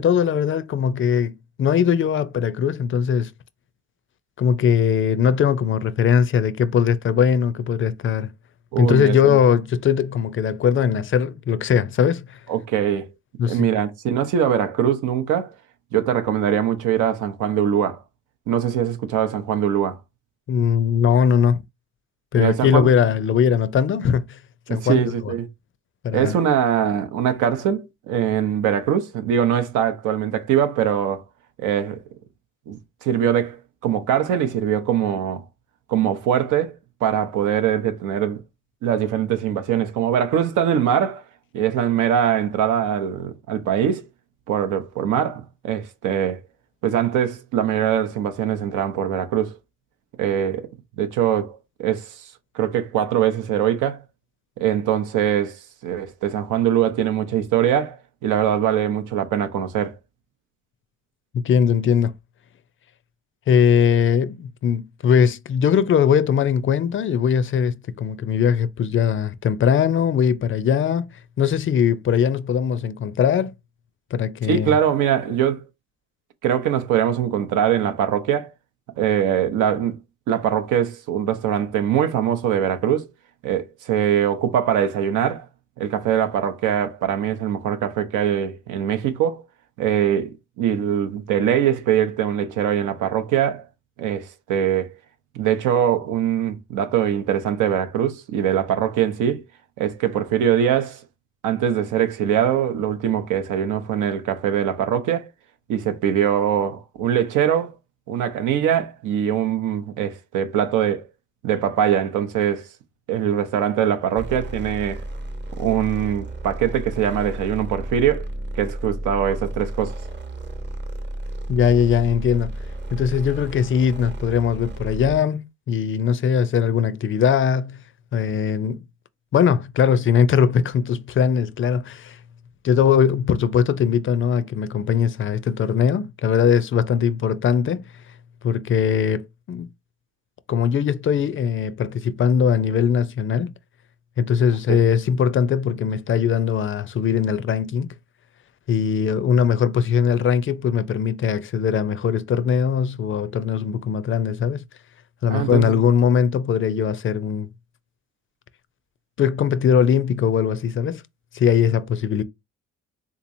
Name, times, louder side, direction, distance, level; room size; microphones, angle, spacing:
voice 1, 0.0-1.3 1.6-3.3 4.4-8.3 8.8-12.4 13.4-13.7 20.5-21.6 22.3-24.4 24.7-25.3 26.0-26.4 61.3-62.1 63.5-71.1 71.4-73.5 74.1-74.8 121.5-122.5 122.9-127.8 128.1-128.8 129.3-132.2 132.6-137.8 138.4-139.7 140.5-143.5 144.2-147.9 148.7-154.6 155.2-157.5 159.2-161.0 161.3-162.2, left 7 dB, 45° left, 0.4 m, -20 dB
voice 2, 8.7-9.4 12.5-13.1 13.4-15.5 15.9-18.0 18.5-20.0 22.3-22.9 24.7-25.5 26.1-31.2 31.6-32.0 32.7-35.4 35.9-36.7 37.0-38.4 38.8-41.2 41.5-44.1 44.5-46.4 46.8-49.5 50.2-50.7 51.0-52.1 52.5-54.0 54.6-60.0 74.4-75.6 76.4-78.5 79.0-80.0 80.3-83.1 83.4-85.5 85.8-89.4 89.8-93.6 94.0-94.9 95.3-99.4 99.8-101.0 101.4-105.3 105.7-107.7 108.1-111.1 111.4-112.7 113.1-115.0 115.6-118.3 118.6-120.0 144.7-144.8 155.2-155.7, right 9 dB, 90° right, 0.7 m, -22 dB
sound 1, 114.2-125.2, right 1 dB, 35° right, 0.9 m, -32 dB
3.6 x 2.9 x 2.5 m
cardioid pair, 90°, 30 cm